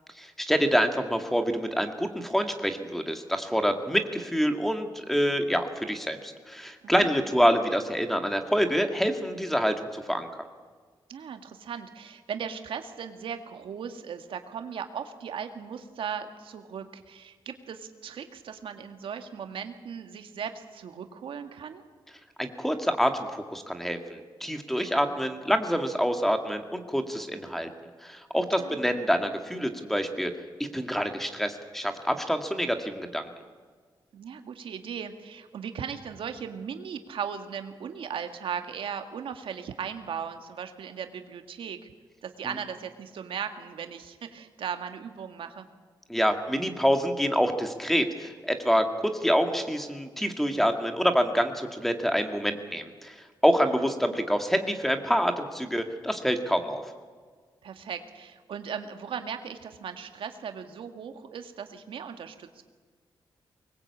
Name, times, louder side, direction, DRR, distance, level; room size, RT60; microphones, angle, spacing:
voice 1, 0.2-10.3 22.4-27.7 28.0-30.3 30.6-33.3 46.1-53.2 53.4-56.8, equal, 5° left, 6 dB, 2.0 m, -26 dB
voice 2, 11.1-21.8 28.6-28.8 34.1-41.9 42.2-45.7 53.7-54.2 57.6-62.6, right 7 dB, 90° right, 7 dB, 1.8 m, -37 dB
24.0 x 20.5 x 8.5 m, 1.5 s
wide cardioid pair, 120°, 9 cm